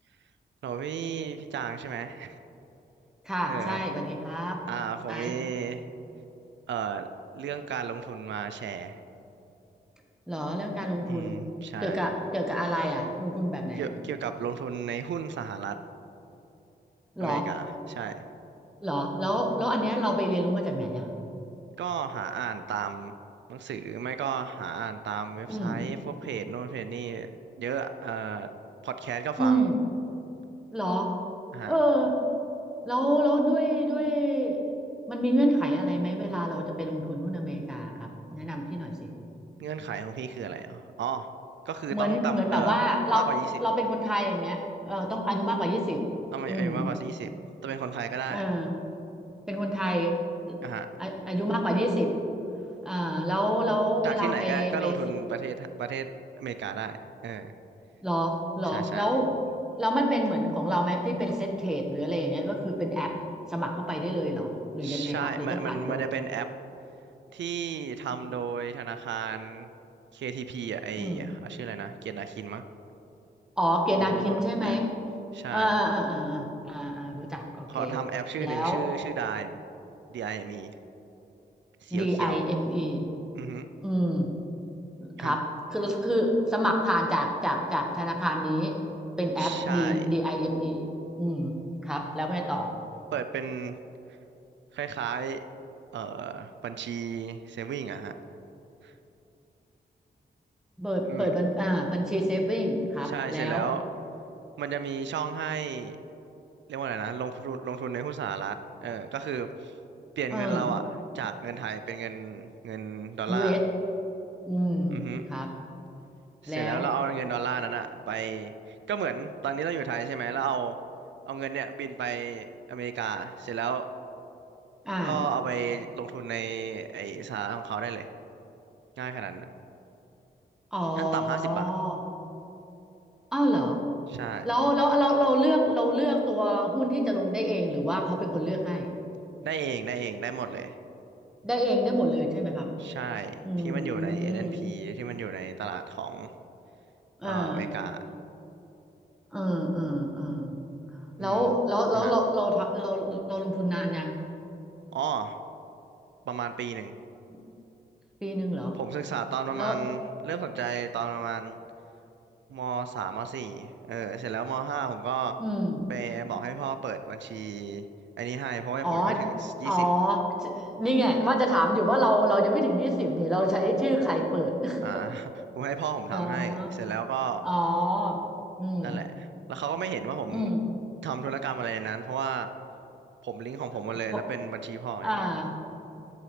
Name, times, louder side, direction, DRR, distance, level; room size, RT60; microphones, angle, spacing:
voice 1, 0.6-2.3 3.5-3.8 4.7-5.8 6.7-7.1 7.3-9.0 11.1-12.0 13.8-15.8 17.2-18.2 21.8-23.1 23.5-27.3 27.6-28.5 28.8-29.7 31.5-31.7 39.6-41.3 41.7-42.8 43.1-43.5 46.3-47.3 47.6-48.4 50.6-50.9 54.0-56.1 56.4-57.0 57.2-57.5 58.7-59.1 64.8-66.5 67.3-69.7 70.1-72.6 74.0-74.8 75.3-75.8 77.7-79.6 80.1-80.7 81.8-82.4 83.3-83.7 85.2-85.4 89.4-90.1 93.1-93.7 94.7-95.4 95.9-98.1 98.8-98.9 101.1-101.3 103.0-103.8 104.6-106.0 106.7-109.7 110.2-110.8 111.1-113.6 114.9-115.2 116.4-120.8 121.3-123.8 125.0-128.1 129.0-129.5 131.0-131.7 134.1-134.5 139.4-140.7 142.8-146.3 147.2-148.0 151.2-151.5 151.9-152.1 154.9-155.4 156.3-156.9 158.7-161.6 162.5-165.4 165.9-167.9 168.2-169.9 174.8-177.4 178.8-180.5 181.0-182.5 183.2-185.3, right 7 dB, 85° right, 10 dB, 0.4 m, -33 dB
voice 2, 3.2-4.6 5.1-5.3 10.3-11.4 11.8-13.9 17.2-17.5 18.8-21.1 25.5-25.8 29.4-29.7 30.7-31.1 31.7-32.1 32.8-34.6 35.1-38.9 41.9-43.3 43.6-44.6 44.9-46.0 46.5-46.9 48.3-48.7 49.5-50.1 50.5-50.6 51.0-52.1 52.8-54.9 58.0-59.3 59.8-63.2 63.5-66.1 71.0-71.2 73.6-74.9 75.5-77.9 78.4-78.8 81.9-83.0 83.8-84.3 85.0-85.4 85.7-88.8 89.2-90.9 91.2-91.5 91.8-92.7 100.8-103.7 110.3-110.7 113.3-113.6 114.5-115.0 115.3-115.5 116.5-116.9 124.8-125.2 130.7-132.0 133.3-133.8 134.4-138.9 141.4-142.7 143.4-144.6 147.2-147.7 149.3-150.5 151.2-154.2 158.2-158.8 159.5-159.8 165.4-165.8 168.8-169.2 169.6-174.8 176.1-176.7 177.4-178.2 178.6-179.0 180.3-180.6 184.1-184.2 185.0-185.5, equal, 5° right, 0 dB, 1.4 m, -27 dB
11.0 x 7.7 x 3.3 m, 2.9 s
cardioid pair, 70°, 18 cm